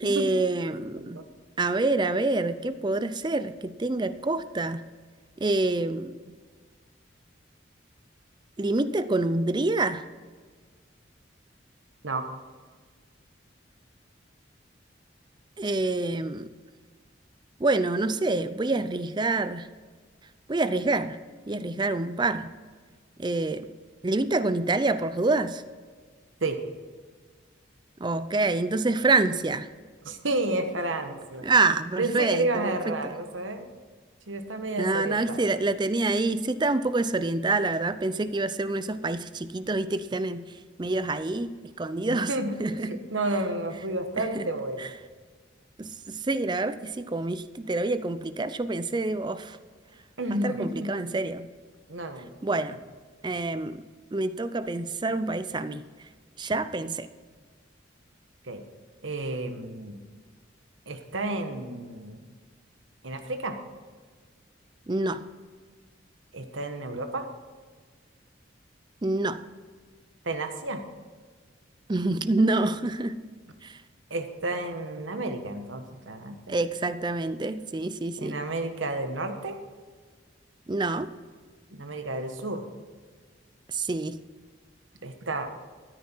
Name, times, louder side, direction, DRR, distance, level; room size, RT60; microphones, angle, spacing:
voice 1, 0.0-1.2 1.6-4.8 5.4-6.2 8.6-10.0 15.6-16.5 17.6-19.7 20.5-21.2 21.5-22.5 23.2-23.7 24.0-25.6 28.0-29.7 31.4-33.1 34.8-40.4 40.8-42.3 42.6-43.0 44.2-44.5 44.8-44.9 45.8-49.6 50.4-51.5 52.4-52.8 53.2-53.8 54.1-55.8 56.4-57.1 64.9-65.2 69.0-69.4 71.9-73.2 73.6-73.8 76.5-78.4 80.7-81.1 83.7-84.2, right 2 dB, 25° right, 13 dB, 0.4 m, -27 dB
voice 2, 30.0-31.5 32.0-33.7 34.3-35.5 42.1-42.6 42.9-44.9 50.2-50.9 51.9-52.3 58.4-58.6 59.0-60.0 60.9-62.2 63.0-63.6 66.3-67.3 70.2-70.8 74.1-76.6 78.2-79.6 81.7-82.7 85.0-85.5, right 2 dB, 90° right, 7 dB, 1.3 m, -31 dB
13.5 x 9.4 x 4.6 m, 1.5 s
head